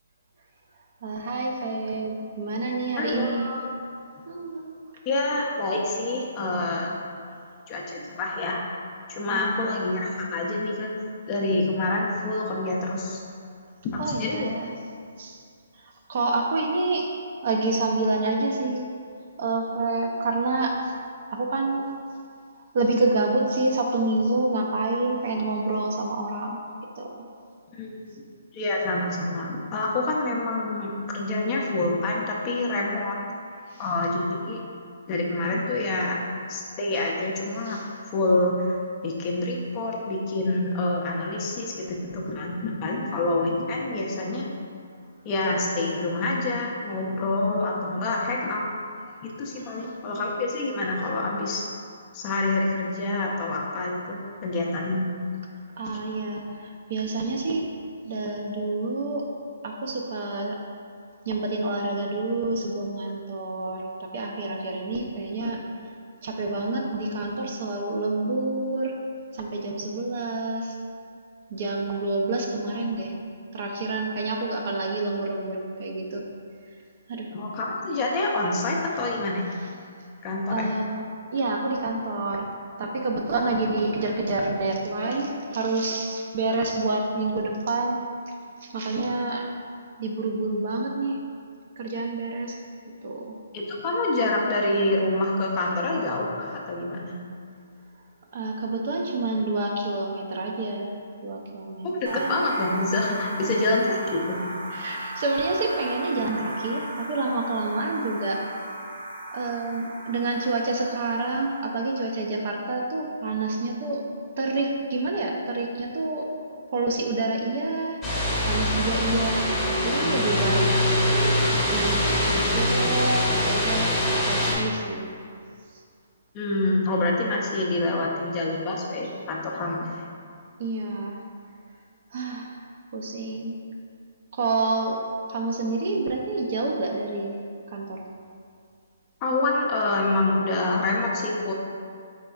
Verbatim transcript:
Eh, hai Feb, gimana nih hari ini? Halo, ya baik sih. eh cuaca cerah ya. Cuma aku lagi Hmm. ngerasa aja nih kan dari kemarin full kerja terus. Aku Oh sendiri iya, kalau aku ini lagi sambilan aja sih, Eh, Feb, karena aku kan lebih ke gabut sih Sabtu Minggu ngapain, pengen ngobrol sama orang gitu. ya sama-sama. Eh, aku kan memang kerjanya full time tapi remote. Eh, jadi dari kemarin tuh ya stay aja cuma full bikin report, bikin eh, analisis gitu-gitu kan. Nah, paling kalau weekend biasanya ya stay di rumah aja, ngobrol atau enggak hangout. Itu sih paling. Kalau kamu biasanya gimana kalau habis sehari-hari kerja atau apa gitu kegiatannya? Ah ya, biasanya sih dari dulu aku suka nyempetin olahraga dulu sebelum ngantor, tapi akhir-akhir ini kayaknya capek banget di kantor selalu lembur sampai jam sebelas, jam dua belas kemarin deh terakhiran, kayaknya aku gak akan lagi lembur-lembur kayak gitu. Aduh. Oh, kamu kerjanya onsite atau gimana? Kantornya? Eh, iya aku di kantor, tapi kebetulan lagi dikejar-kejar deadline, harus beres buat minggu depan, makanya diburu-buru banget nih kerjaan beres gitu. Itu kamu jarak dari rumah ke kantornya jauh kah atau gimana? Eh, kebetulan cuma dua kilometer aja, dua Oh, kilometer. deket banget dong, bisa bisa jalan kaki tuh. Sebenarnya sih pengennya jalan kaki, tapi lama kelamaan juga em, dengan cuaca sekarang, apalagi cuaca Jakarta tuh panasnya tuh terik, gimana ya? Teriknya tuh polusi udara iya, panas juga iya. Jadi lebih baik jalan kaki aja, atau enggak taksi sih. Hmm, oh berarti masih dilewati jalur busway kantor kamu. Iya, pusing. Kalau kamu sendiri berarti jauh gak dari kantor? Awan eh, emang udah remote sih, Put.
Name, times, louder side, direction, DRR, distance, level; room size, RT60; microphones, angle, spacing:
voice 1, 1.0-3.4 4.3-4.8 9.3-9.8 14.0-14.7 15.2-15.4 15.7-17.1 17.4-18.8 19.4-20.9 21.3-21.8 22.7-26.6 27.0-27.1 33.7-33.8 37.7-37.9 49.6-50.3 55.8-57.7 58.0-59.3 59.6-60.6 61.2-65.6 66.2-68.9 69.3-70.8 71.5-73.2 73.5-76.2 77.1-77.3 80.5-81.0 81.3-82.5 82.8-88.3 88.6-89.5 90.0-91.2 91.8-92.6 93.0-93.4 98.3-100.9 101.2-102.5 104.7-108.4 109.3-114.0 114.4-116.3 116.7-119.5 119.8-120.7 121.4-124.0 124.2-125.1 125.7-125.8 130.6-131.2 132.1-132.6 132.9-133.5 134.3-135.0 135.3-137.3 137.7-138.0, right 2 dB, 45° right, 1 dB, 0.5 m, -28 dB
voice 2, 3.0-3.7 5.1-7.0 7.7-8.7 9.1-13.2 13.8-14.5 27.7-28.2 28.5-33.2 33.8-34.6 35.1-36.2 36.5-37.8 38.1-38.8 39.0-44.6 45.2-48.6 49.2-51.7 52.1-55.0 77.3-79.6 80.2-80.7 93.5-97.2 101.8-104.4 104.9-105.0 120.5-120.8 126.3-130.0 139.2-141.5, left 2 dB, 25° left, -2 dB, 0.4 m, -27 dB
sound 1, 102.1-111.8, right 2 dB, 80° right, 0.8 m, -37 dB
Outboard Motors, 118.0-124.5, left 1 dB, ahead, 0.8 m, -23 dB
4.3 x 4.1 x 2.3 m, 2.3 s
hypercardioid pair, 160°, 0 cm